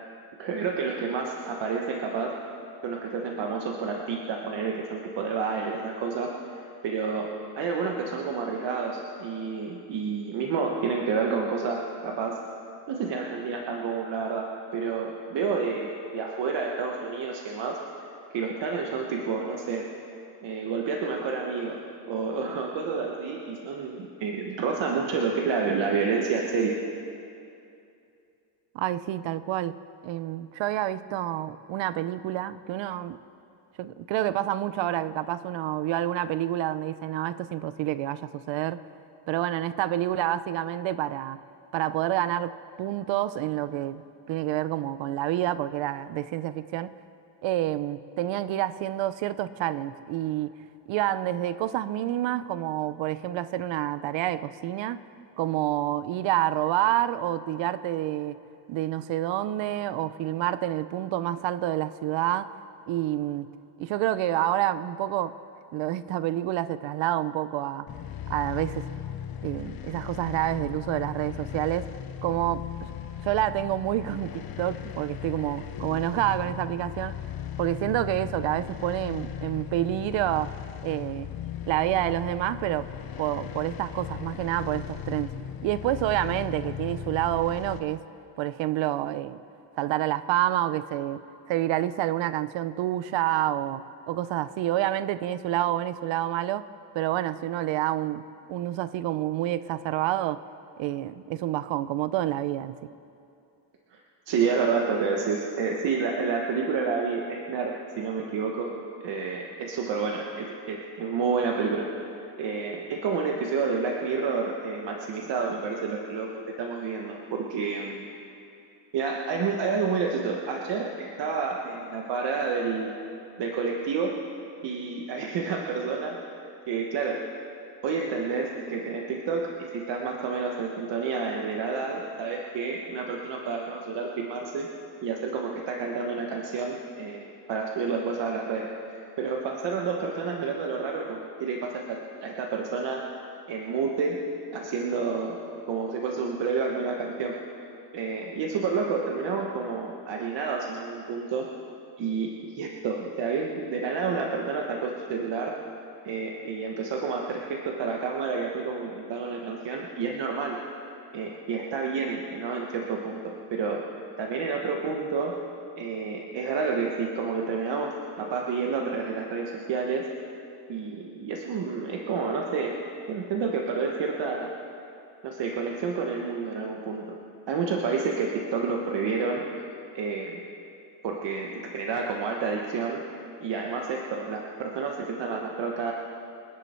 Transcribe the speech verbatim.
Cre- Creo que los que más aparecen capaz son los que se hacen famosos por artistas, poner que son tipo de baile, esas cosas, pero hay algunos que son como arriesgados y, y mismo tienen que ver con cosas capaz, no sé si en Argentina es tan común, la verdad, pero veo de, de afuera, de Estados Unidos y demás, que los challenges son tipo, no sé, eh, golpea a tu mejor amigo o, o cosas así y son, eh, roza mucho lo que es la, la violencia en serio. Ay, sí, tal cual. Em, yo había visto una película que uno, yo creo que pasa mucho ahora que capaz uno vio alguna película donde dice, no, esto es imposible que vaya a suceder. Pero bueno, en esta película básicamente para, para poder ganar puntos en lo que tiene que ver como con la vida, porque era de ciencia ficción, em, tenían que ir haciendo ciertos challenges y iban desde cosas mínimas como por ejemplo hacer una tarea de cocina, como ir a robar o tirarte de de no sé dónde o filmarte en el punto más alto de la ciudad. Y, y yo creo que ahora un poco lo de esta película se traslada un poco a, a veces eh, esas cosas graves del uso de las redes sociales. Como yo la tengo muy con TikTok porque estoy como, como enojada con esta aplicación, porque siento que eso, que a veces pone en, en peligro eh, la vida de los demás, pero por, por estas cosas, más que nada por estos trends. Y después obviamente que tiene su lado bueno, que es por ejemplo, eh, saltar a la fama o que se, se viralice alguna canción tuya o, o cosas así. Obviamente tiene su lado bueno y su lado malo, pero bueno, si uno le da un, un uso así como muy exacerbado, eh, es un bajón, como todo en la vida en sí. Sí, es verdad lo que decís. Eh, sí, la, la película la vi, es Nerd, si no me equivoco. Eh, es súper buena, es, es, es muy buena película. Eh, es como un episodio de Black Mirror eh, maximizado, me parece, lo, lo que estamos viendo. Porque, mm, mira, hay, muy- hay algo muy gracioso. Ayer estaba en la parada del, del colectivo y hay una persona que, claro, hoy entendés que tenés TikTok y si estás más o menos en sintonía de, de la edad, sabes que una persona puede agarrar un celular, filmarse y hacer como que está cantando una canción eh, para subirlo después a las redes. Pero pasaron dos personas mirando lo raro como qué le pasa a esta, a esta persona en mute, haciendo como si fuese un playback de una canción. Eh, y es súper loco, terminamos como alienados en algún punto. Y, y esto, o sea, bien- de la nada una persona sacó su celular eh, y empezó como a hacer gestos a la cámara y hacer como que cantaba una canción, y es normal, eh, y está bien, eh, ¿no? En cierto punto, pero también en otro punto, eh, es verdad lo que decís, como que terminamos capaz viendo a través de las redes sociales, y, y es un, es como, no sé, siento que perdés cierta, no sé, conexión con el mundo en algún punto. Hay muchos países que TikTok lo prohibieron, eh, porque generaba como alta adicción, y además esto, las personas se empiezan a arrastrar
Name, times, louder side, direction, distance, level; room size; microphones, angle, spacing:
voice 1, 0.4-2.3 2.8-7.3 7.5-12.4 12.9-17.8 18.3-19.9 20.4-21.8 22.1-26.7 103.9-104.0 104.3-108.7 109.0-118.0 118.9-122.9 123.4-124.1 124.6-126.4 126.7-127.2 127.8-134.7 135.0-143.0 143.5-144.2 144.5-145.4 145.7-147.4 147.9-151.5 152.0-155.5 156.0-160.6 161.1-163.8 164.2-165.3 165.8-170.1 170.7-172.8 173.1-174.5 175.2-177.2 177.5-179.4 179.9-180.4 181.0-183.0 183.4-185.9, right 5 dB, 70° right, 1.4 m, -29 dB
voice 2, 28.7-33.2 33.8-38.8 39.3-41.4 41.7-42.5 42.8-44.0 44.3-46.9 47.4-50.5 50.9-55.0 55.4-58.4 58.7-62.5 62.9-63.5 63.8-65.3 65.7-67.9 68.3-68.9 69.4-71.9 72.2-72.9 73.2-77.2 77.6-80.5 80.8-81.3 81.7-82.9 83.2-85.3 85.6-88.0 88.4-89.4 89.8-96.6 96.9-100.4 100.8-102.8, right 13 dB, 90° right, 0.7 m, -28 dB
sound 1, 67.9-87.8, left 10 dB, 55° left, 1.0 m, -37 dB
27.0 x 10.0 x 4.4 m
cardioid pair, 130°, 44 cm